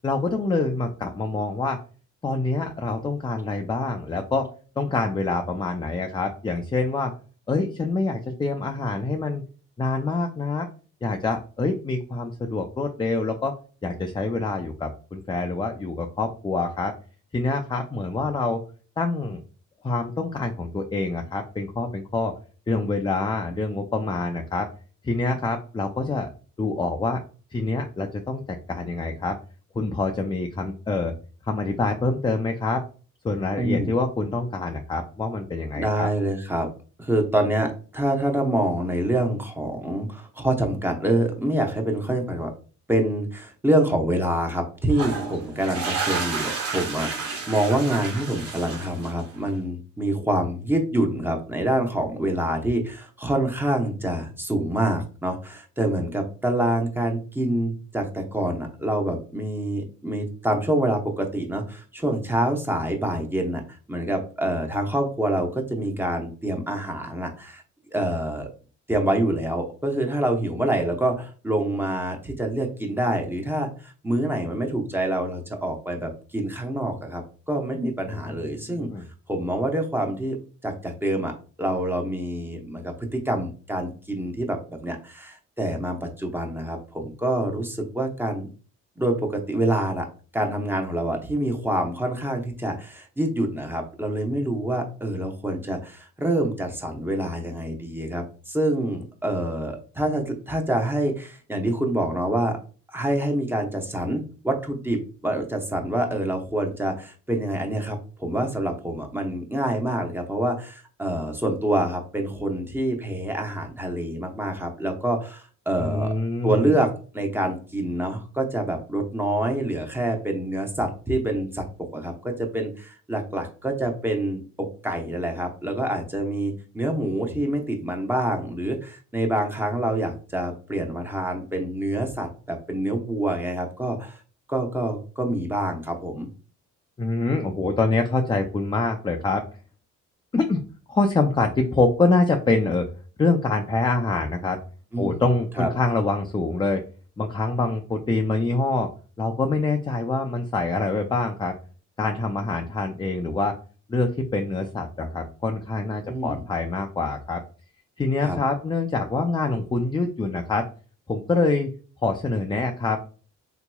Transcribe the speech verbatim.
เราก็ต้องเลยมากลับมามองว่าตอนเนี้ยเราต้องการอะไรบ้างแล้วก็ต้องการเวลาประมาณไหนอะครับอย่างเช่นว่าเฮ้ยฉันไม่อยากจะเตรียมอาหารให้มันนานมากนักอยากจะเฮ้ยมีความสะดวกรวดเร็วแล้วก็อยากจะใช้เวลาอยู่กับคุณแฟนหรือว่าอยู่กับครอบครัวครับทีเนี้ยครับเหมือนว่าเราตั้งความต้องการของตัวเองอะครับเป็นข้อเป็นข้อเรื่องเวลาเรื่องงบประมาณน่ะครับทีเนี้ยครับเราก็จะดูออกว่าทีเนี้ยเราจะต้องจัดการยังไงครับ คุณพอจะมีคำเอ่อคำอธิบายเพิ่มเติมไหมครับส่วนรายอืละเอียดที่ว่ามคุณต้องการอะครับว่ามันเป็นยังไงคได้รับเลยครับคือตอนเนี้ยถ้าถ้าถ้ามองในเรื่องของข้อจำกัดเออไม่อยากให้เป็นข้อจำกัดแบบเป็นเรื่องของเวลาครับที่ผมกำลังเผชิญอยู่อะผมอะมองว่างานที่ผมกำลังทำอะครับมันมีความยืดหยุ่นครับในด้านของเวลาที่ค่อนข้างจะสูงมากเนาะแต่เหมือนกับตารางการกินจากแต่ก่อนน่ะเราแบบมีมีตามช่วงเวลาปกติเนาะ ช่วงเช้าสายบ่ายเย็นน่ะเหมือนกับเอ่อทางครอบครัวเราก็จะมีการเตรียมอาหารน่ะเอ่อเตรียมไว้อยู่แล้วก็คือถ้าเราหิวเมื่อไรเราก็ลงมาที่จะเลือกกินได้หรือถ้ามื้อไหนมันไม่ถูกใจเราเราจะออกไปแบบกินข้างนอกอะครับก็ไม่มีปัญหาเลยซึ่งอืมผมมองว่าด้วยความที่จากจากเดิมอะเราเรามีเหมือนกับพฤติกรรมการกินที่แบบแบบเนี้ยแต่มาปัจจุบันนะครับผมก็รู้สึกว่าการ โดยปกติเวลาน่ะการทำงานของเราอะที่มีความค่อนข้างที่จะยืดหยุ่นน่ะครับเราเลยไม่รู้ว่าเอ่อเราควรจะเริ่มจัดสรรเวลายังไงดีครับซึ่งเอ่อถ้าจะถ้าจะให้อย่างที่คุณบอกเนาะว่าให้ให้มีการจัดสรรวัตถุดิบว่าจัดสรรว่าเอ่อเราควรจะเป็นยังไงอันเนี้ยครับผมว่าสำหรับผมอะมันง่ายมากเลยครับเพราะว่าเอ่อส่วนตัวอะครับเป็นคนที่แพ้อาหารทะเลมากๆครับแล้วก็ เอ่อือตัวเลือกมในการกินเนาะก็จะแบบลดน้อยเหลือแค่เป็นเนื้อสัตว์ที่เป็นสัตว์บกอะครับก็จะเป็นหลักๆก็จะเป็นอกไก่นั่นแหละครับแล้วก็อาจจะมีเนื้อหมูที่ไม่ติดมันบ้างหรือในบางครั้งเราอยากจะเปลี่ยนมาทานเป็นเนื้อสัตว์แบบเป็นเนื้อวัวอย่างเงี้ยครับก็ก็ก็ก็มีบ้างครับผมอืมโอ้โฮตอนเนี้ยเข้าใจคุณมากเลยครับ ข้อจำกัดที่พบก็น่าจะเป็นเอ่อเรื่องการแพ้อาหารนะครับโอ้โฮอืมต้องครับค่อนข้างระวังสูงเลยบางครั้งบางโปรตีนบางยี่ห้อเราก็ไม่แน่ใจว่ามันใส่อะไรไว้บ้างครับการทำอาหารทานเองหรือว่าเลือกที่เป็นเนื้อสัตว์อะครับค่อนข้างน่าจะอืมปลอดภัยมากกว่าครับทีเนี้ยครับครับเนื่องจากว่างานของคุณยืดหยุ่นน่ะครับผมก็เลยขอเสนอแนะครับ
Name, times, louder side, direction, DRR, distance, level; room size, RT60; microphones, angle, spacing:
voice 1, 0.0-1.8 2.2-4.5 4.8-7.1 7.5-9.4 9.8-10.7 11.0-13.6 13.8-16.9 17.3-18.6 19.0-19.4 19.8-22.3 22.7-24.7 25.0-26.3 26.6-27.2 27.5-29.4 29.8-31.1 31.5-32.8 33.2-36.1 78.1-79.1 115.8-116.7 137.0-139.4 140.3-142.9 143.2-144.6 145.0-146.8 147.2-151.6 152.0-153.6 153.9-157.4 158.0-160.7 161.1-161.7 162.0-163.0, left 3 dB, 15° left, 4 dB, 0.4 m, -25 dB
voice 2, 33.6-33.9 35.7-36.7 37.0-37.7 37.9-42.5 42.9-63.6 63.9-67.6 67.9-68.5 68.9-78.9 79.3-80.4 80.6-81.3 81.6-88.5 89.0-90.1 90.3-102.6 102.9-116.1 116.4-121.7 121.9-134.2 134.5-136.3 144.9-145.2 145.6-145.7 156.1-156.4 158.2-158.4, right 1 dB, 5° right, 3 dB, 0.8 m, -26 dB
sound 1, 44.9-49.5, right 4 dB, 70° right, 1.5 m, -31 dB
3.9 x 2.8 x 2.3 m, 0.38 s
cardioid pair, 90°, 30 cm